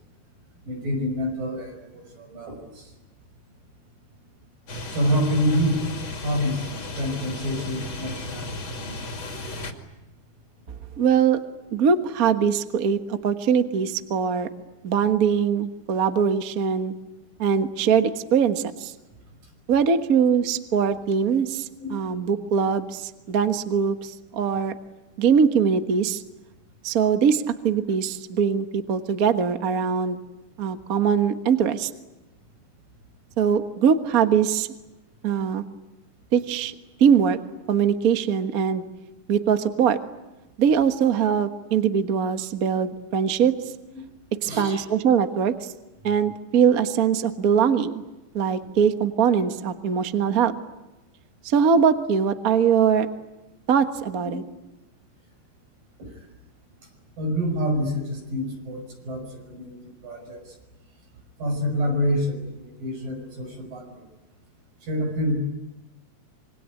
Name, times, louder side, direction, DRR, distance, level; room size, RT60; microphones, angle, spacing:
voice 1, 0.6-2.9 4.9-5.8 6.2-6.7 7.0-9.0 21.8-22.0 43.9-44.0 44.5-44.9 54.2-54.4 56.0-56.2 57.2-60.6 61.4-64.0 64.8-65.4, equal, 80° right, 4 dB, 7.4 m, -27 dB
sound 1, 4.7-9.7, left 2 dB, 40° left, 3.1 m, -35 dB
voice 2, 11.0-11.4 11.7-14.5 14.8-16.9 17.4-18.9 19.7-24.7 25.2-26.2 26.8-30.2 30.6-31.9 33.4-34.7 35.2-35.6 36.3-36.7 37.0-37.4 37.7-38.8 39.3-40.0 40.6-43.5 44.4-45.7 46.0-47.9 48.3-50.6 51.4-53.1 53.7-54.4, right 7 dB, 60° right, 8 dB, 0.9 m, -22 dB
26.0 x 24.0 x 9.6 m, 1.0 s
omnidirectional pair, 3.8 m